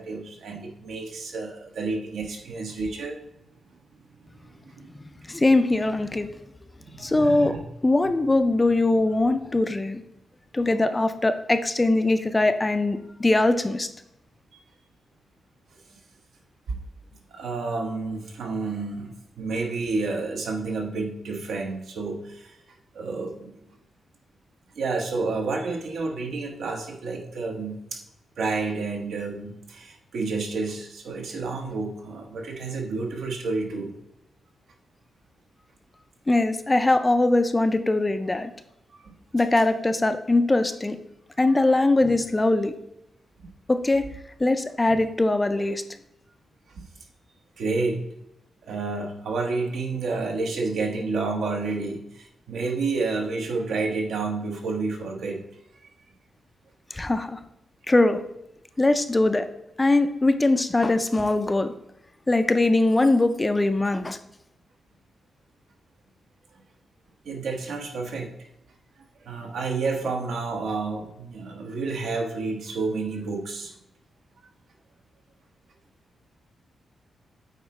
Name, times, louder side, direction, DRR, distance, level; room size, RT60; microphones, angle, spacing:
voice 1, 0.0-3.2 4.5-5.0 6.8-7.6 15.9-16.0 16.7-16.8 17.3-22.5 22.9-23.5 24.7-28.0 28.4-33.9 39.0-39.1 43.4-43.5 46.7-46.8 47.6-48.0 48.6-55.4 67.2-68.3 69.2-73.7, right 3 dB, 80° right, 2 dB, 1.0 m, -30 dB
voice 2, 4.9-6.3 7.0-7.5 7.8-10.0 10.5-13.9 36.3-38.5 39.3-41.0 41.4-42.7 43.7-44.0 44.4-45.8 56.9-57.4 57.9-58.2 58.8-59.5 59.8-61.7 62.3-64.2, left 2 dB, 15° left, 9 dB, 0.3 m, -21 dB
8.0 x 4.3 x 3.1 m, 0.82 s
wide cardioid pair, 145°, 0 cm